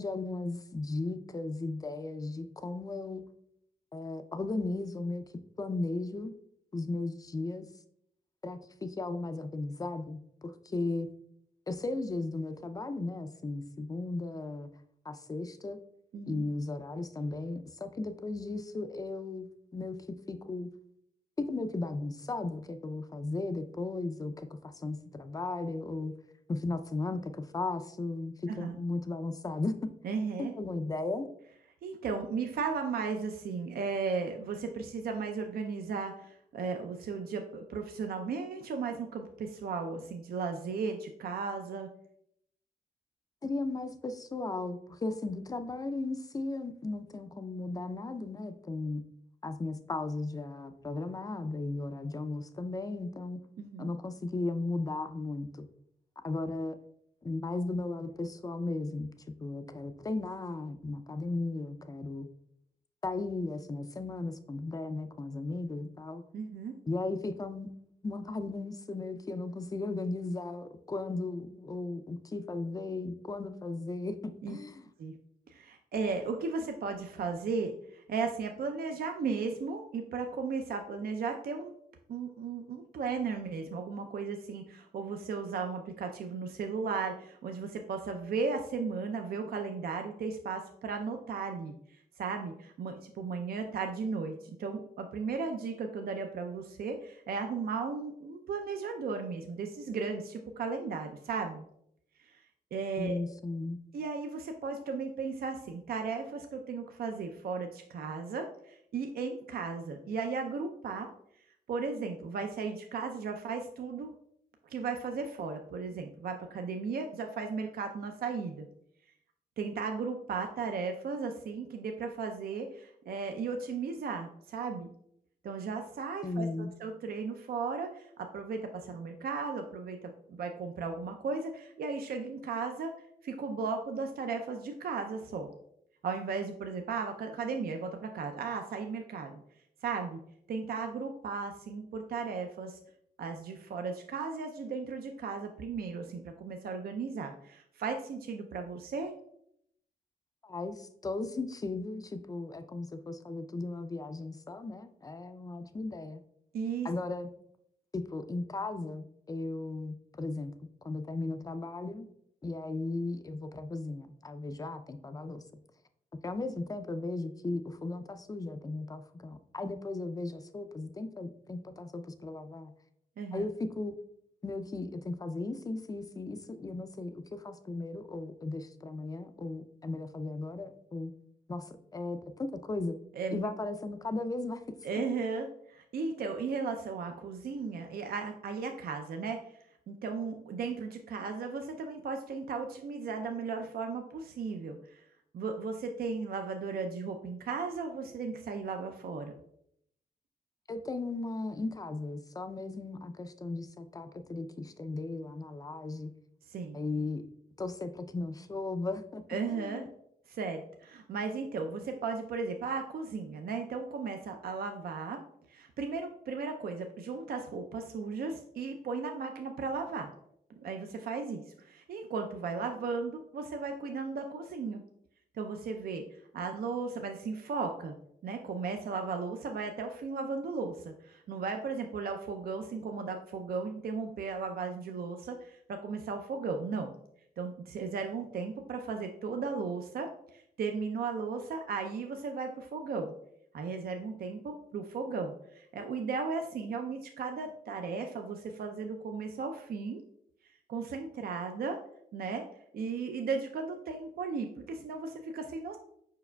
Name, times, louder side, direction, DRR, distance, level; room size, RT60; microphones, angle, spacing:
voice 1, 0.0-3.2 3.9-5.2 5.6-6.3 6.7-7.7 8.4-11.1 11.7-14.7 15.1-15.8 16.2-20.0 20.3-20.7 21.4-26.1 26.5-29.9 30.4-31.3 43.4-49.0 49.4-53.4 53.8-55.7 56.2-56.8 57.2-59.1 59.4-62.3 63.0-66.2 66.9-67.7 68.0-74.9 103.0-103.8 126.2-126.7 150.4-156.2 156.8-157.3 157.9-160.5 160.8-162.1 162.4-165.4 166.2-172.7 173.3-173.9 174.4-181.1 181.5-183.0 183.3-184.6 200.7-206.1 206.7-207.2 207.6-209.9, left 2 dB, 20° left, 9 dB, 0.4 m, -36 dB
voice 2, 16.1-16.4 28.5-28.8 30.0-30.5 31.8-41.9 53.6-53.9 66.3-66.7 74.4-74.6 75.0-75.1 75.5-81.7 82.1-101.6 102.3-102.4 102.7-103.2 103.9-111.1 111.7-114.1 114.6-118.7 119.6-124.9 125.4-132.9 133.2-135.5 136.0-139.4 139.8-140.2 140.5-142.8 143.2-149.1 156.5-156.9 173.2-173.4 183.2-183.5 184.8-185.5 185.7-189.4 189.9-195.0 195.3-199.3 206.5-206.8 209.3-209.8 210.3-215.2 215.5-220.1 220.6-224.8 225.3-226.0 226.3-227.9 228.2-236.9 237.4-243.1 243.5-250.0 250.7-251.8 252.1-252.4 252.7-255.8, right 5 dB, 70° right, 5 dB, 0.4 m, -36 dB
5.1 x 4.6 x 2.2 m, 0.72 s
cardioid pair, 85°, 16 cm